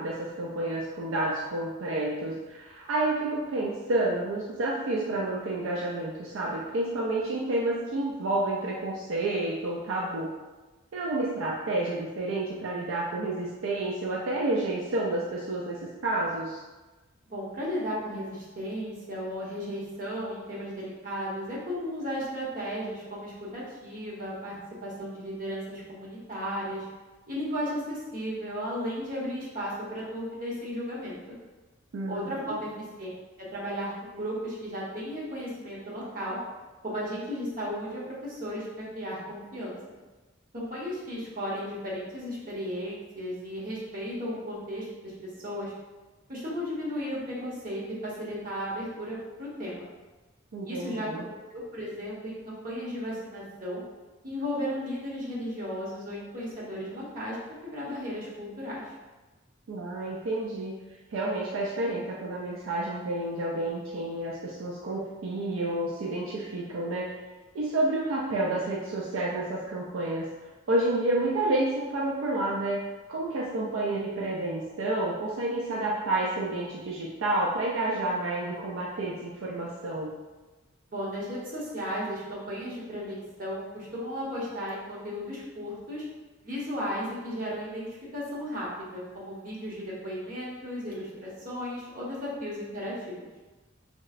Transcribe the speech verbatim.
dessas campanhas com dados concretos. Aí eu fico pensando nos desafios para manter o engajamento, sabe? Principalmente em temas que envolvem preconceito ou tabu. Tem alguma estratégia diferente para lidar com resistência ou até rejeição das pessoas nesses casos? Bom, para lidar com resistência ou rejeição em temas delicados, é comum usar estratégias como escutativa, participação de lideranças comunitárias e linguagem acessível, além de abrir espaço para dúvidas sem julgamento. Outra Hum, forma eficiente é trabalhar com grupos que já têm reconhecimento local, como agentes de saúde ou professores, para criar confiança. Campanhas que escolhem diferentes experiências e respeitam o contexto das pessoas costumam diminuir o preconceito e facilitar a abertura para o tema. Isso já entendi. aconteceu, por exemplo, em campanhas de vacinação que envolveram líderes religiosos ou influenciadores locais para quebrar barreiras culturais. Ah, entendi. Realmente faz diferença quando a mensagem vem de alguém em quem as pessoas confiam ou se identificam, né? E sobre o papel das redes sociais nessas campanhas? Hoje em dia, muita gente se informa por lá, né? Como que as campanhas de prevenção conseguem se adaptar a esse ambiente digital para engajar mais e combater a desinformação? Bom, nas redes sociais, as campanhas de prevenção costumam apostar em conteúdos curtos, visuais e que geram identificação rápida, como vídeos de depoimentos, ilustrações ou desafios interativos.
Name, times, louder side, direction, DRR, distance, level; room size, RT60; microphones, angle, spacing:
voice 1, 0.0-10.3 10.9-16.6 31.9-32.6 50.5-51.2 59.7-60.8 61.1-67.1 67.5-70.3 70.7-80.1, right 2 dB, 75° right, -3 dB, 0.4 m, -30 dB
voice 2, 17.2-24.5 24.8-26.9 27.3-31.2 32.1-33.1 33.4-36.4 36.8-39.8 40.5-45.1 45.4-45.7 46.3-49.9 50.6-51.1 51.5-53.8 54.2-58.8 80.9-86.1 86.4-93.3, equal, 45° right, -7 dB, 1.0 m, -35 dB
3.0 x 2.9 x 2.4 m, 1.2 s
head